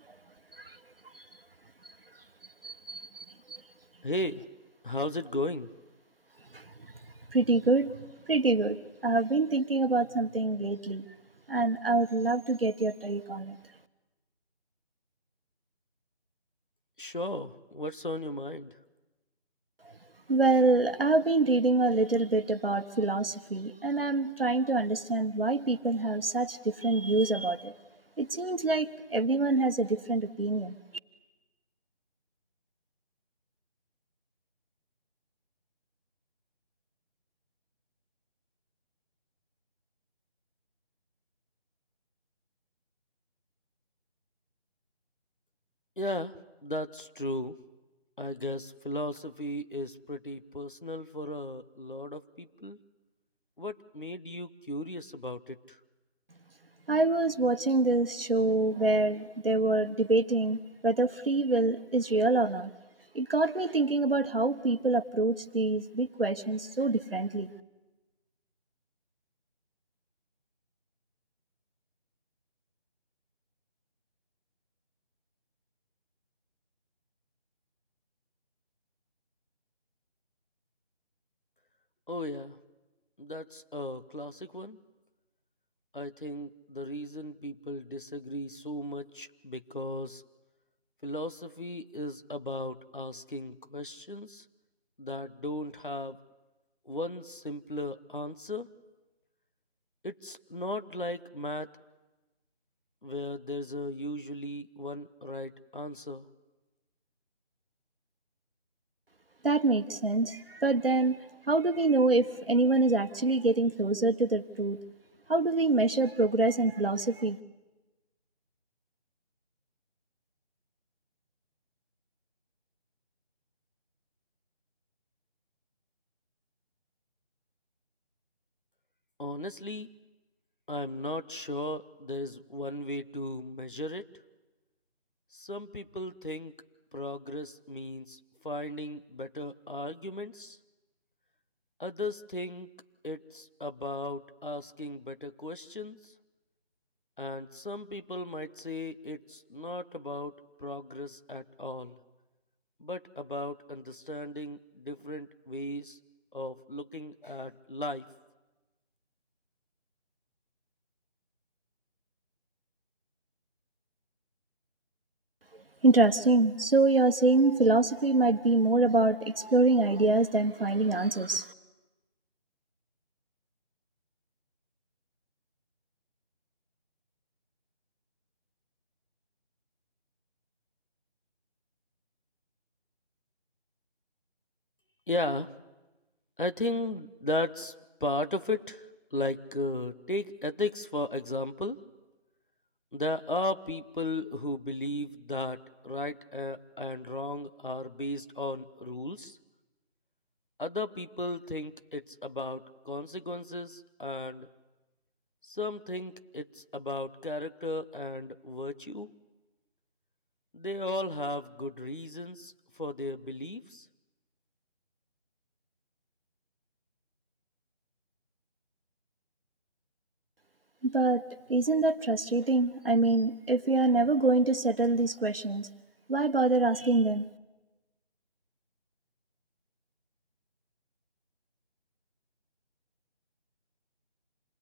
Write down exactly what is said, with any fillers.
Hey, how's it going? Pretty good, pretty good. I have been thinking about something lately, and I would love to get your take on it. Sure, what's on your mind? Well, I have been reading a little bit about philosophy, and I'm trying to understand why people have such different views about it. It seems like everyone has a different opinion. Yeah, that's true. I guess philosophy is pretty personal for a lot of people. What made you curious about it? I was watching this show where they were debating whether free will is real or not. It got me thinking about how people approach these big questions so differently. Oh, yeah, that's a classic one. I think the reason people disagree so much because philosophy is about asking questions that don't have one simpler answer. It's not like math where there's a usually one right answer. That makes sense. But then, how do we know if anyone is actually getting closer to the truth? How do we measure progress in philosophy? Honestly, I'm not sure there's one way to measure it. Some people think progress means finding better arguments. Others think it's about asking better questions. And some people might say it's not about progress at all, but about understanding different ways of looking at life. Interesting. So, you're saying philosophy might be more about exploring ideas than finding answers. Yeah, I think that's part of it. Like, uh, take ethics for example. There are people who believe that right uh, and wrong are based on rules. Other people think it's about consequences, and some think it's about character and virtue. They all have good reasons for their beliefs. But isn't that frustrating? I mean, if we are never going to settle these questions, why bother asking them?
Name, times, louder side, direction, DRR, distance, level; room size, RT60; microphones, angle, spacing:
voice 1, 2.6-3.6 6.5-6.6 7.3-7.9 8.3-8.8 9.0-11.0 11.5-13.6 20.3-27.8 28.2-30.7 56.9-62.7 63.1-67.5 109.4-111.2 111.5-114.8 115.3-117.4 165.8-171.5 220.8-221.2 221.5-225.7 226.1-227.3, right 2 dB, 60° right, 10 dB, 1.4 m, -26 dB
voice 2, 4.0-4.4 4.8-5.7 17.0-18.7 46.0-46.4 46.6-47.6 48.2-52.8 53.6-55.8 82.1-82.6 83.2-84.8 85.9-90.2 91.0-94.4 95.0-96.2 96.9-98.7 100.0-101.7 103.0-106.2 129.2-129.9 130.7-134.0 135.3-136.5 136.9-138.2 138.4-140.6 141.8-142.7 143.0-146.1 147.2-150.3 150.6-152.0 152.8-156.0 156.3-158.1 185.1-185.5 186.4-187.7 188.0-191.8 192.9-199.4 200.6-204.5 205.4-209.1 210.5-213.9, left 1 dB, 50° left, 11 dB, 1.0 m, -36 dB
27.0 x 20.0 x 9.8 m, 1.1 s
figure-of-eight pair, 180°, 33 cm